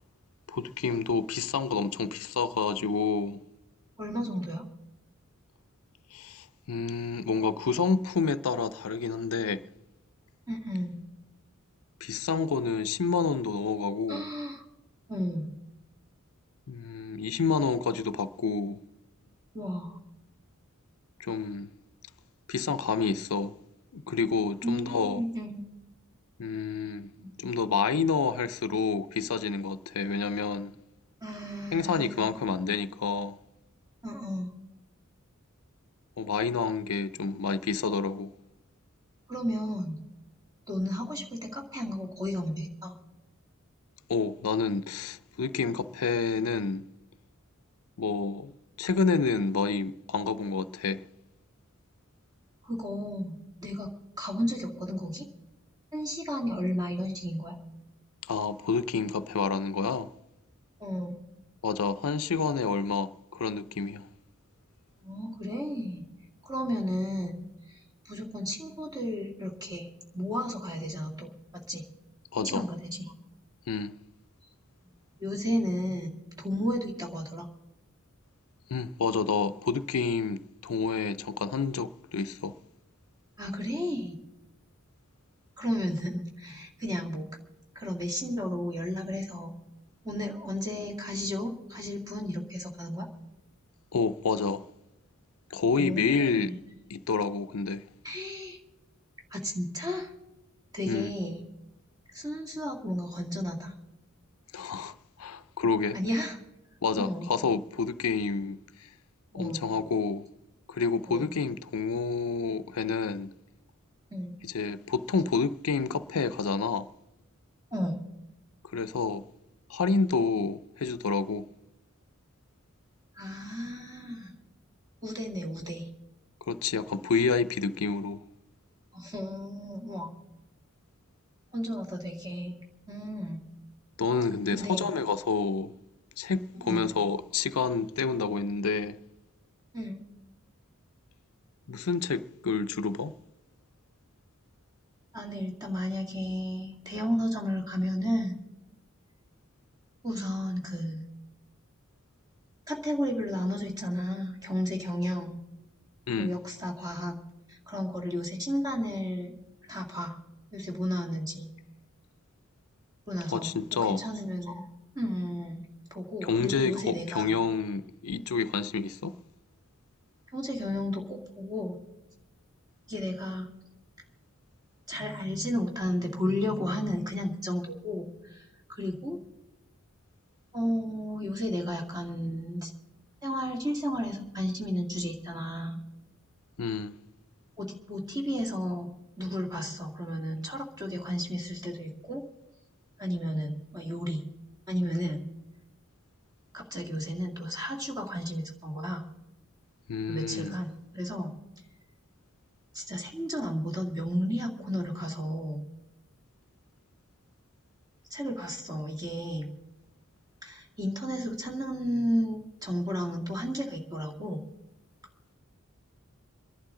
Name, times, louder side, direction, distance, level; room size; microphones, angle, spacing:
voice 1, 0.5-3.4 6.1-9.6 12.0-14.3 16.7-18.8 21.2-21.7 22.5-23.5 23.9-25.2 26.4-27.1 27.4-30.7 31.7-33.4 36.2-38.3 44.1-46.8 48.0-48.5 48.8-51.0 58.3-60.1 61.6-64.1 72.3-72.7 73.7-73.9 78.7-82.5 93.9-94.7 95.5-96.5 96.9-97.8 100.9-101.1 104.5-106.0 106.8-108.6 109.3-110.3 110.7-113.3 114.4-116.9 118.7-119.2 119.7-121.5 126.5-128.2 134.0-135.7 136.2-139.0 141.7-143.1 156.1-156.3 163.3-164.0 166.2-169.1 186.6-187.0 199.9-200.6, left 5 dB, 85° left, 0.5 m, -29 dB
voice 2, 4.0-4.7 10.5-11.0 14.1-14.6 15.1-15.5 19.5-20.0 24.6-25.6 27.2-27.3 31.2-32.3 34.0-34.5 39.3-40.0 40.7-42.9 52.6-55.3 55.9-57.6 60.8-61.2 65.0-66.0 66.4-67.4 67.7-67.8 68.1-71.8 72.4-73.1 75.2-77.5 83.4-84.1 85.6-87.3 87.8-89.5 90.0-93.1 95.8-96.6 98.0-98.6 99.3-100.1 100.7-101.4 102.1-103.7 105.9-106.4 107.0-107.3 109.3-109.7 111.1-111.3 114.1-114.4 117.7-118.0 123.2-124.3 125.0-125.9 128.9-130.1 131.5-133.4 134.5-134.9 136.5-136.9 139.7-140.0 145.1-148.4 150.0-151.0 152.7-155.4 156.2-157.2 157.5-159.4 159.7-160.2 160.5-161.4 163.1-164.7 165.0-165.6 165.9-167.3 170.3-171.8 172.9-173.5 174.9-179.2 180.5-182.7 183.2-185.8 187.6-192.2 193.0-194.2 194.7-195.2 196.5-199.0 200.1-201.4 202.7-205.6 208.1-209.5 210.4-214.4, equal, 20° right, 2.1 m, -33 dB
27.5 x 11.0 x 3.8 m
head